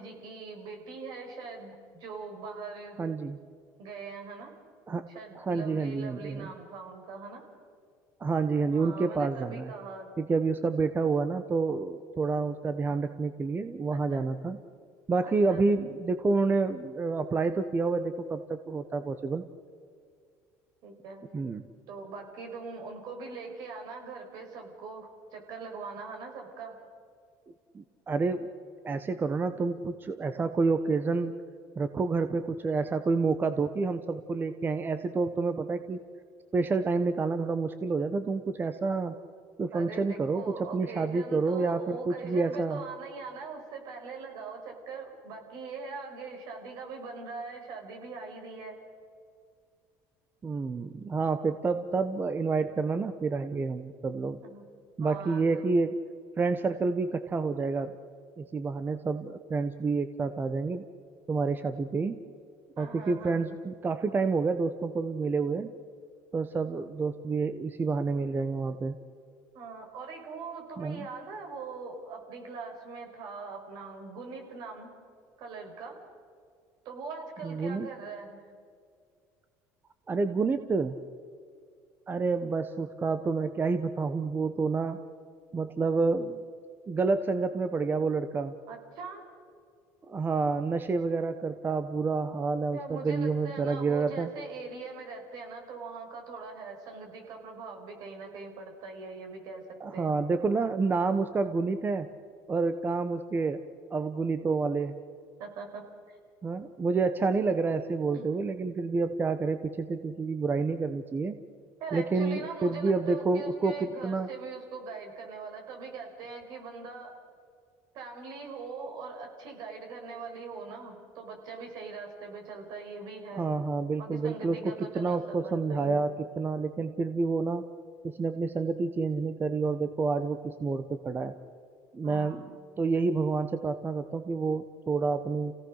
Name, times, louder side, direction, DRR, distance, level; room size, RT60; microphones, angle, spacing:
voice 1, 0.0-3.0 3.8-4.5 5.1-7.4 8.7-10.1 12.9-13.0 13.9-14.3 15.2-15.6 20.8-21.2 21.9-26.8 39.7-48.7 54.4-54.6 55.0-55.8 62.8-63.5 69.5-74.9 75.4-76.0 76.9-78.5 88.7-89.2 92.7-99.6 99.9-100.2 105.4-106.2 108.1-108.3 111.8-117.1 117.9-123.5 124.0-126.0 132.0-132.6, right 4 dB, 65° right, 3 dB, 5.4 m, -42 dB
voice 2, 3.0-3.4 4.9-5.1 5.4-6.5 8.2-9.7 10.2-14.6 15.1-19.4 21.3-21.6 27.7-28.5 28.8-31.3 31.8-36.0 36.5-39.1 39.6-42.8 50.4-54.4 55.0-55.9 56.4-57.9 58.4-60.8 61.3-62.2 62.8-65.7 66.3-69.0 70.8-71.1 77.4-77.9 80.1-81.0 82.1-85.0 85.5-86.4 86.9-88.5 90.1-94.3 99.8-102.1 102.5-105.0 106.4-111.4 111.9-114.3 123.3-127.6 128.0-131.3 131.9-132.5 132.8-135.5, right 4 dB, 25° right, 10 dB, 1.0 m, -29 dB
29.0 x 17.5 x 6.6 m, 2.2 s
supercardioid pair, 100°, 7 cm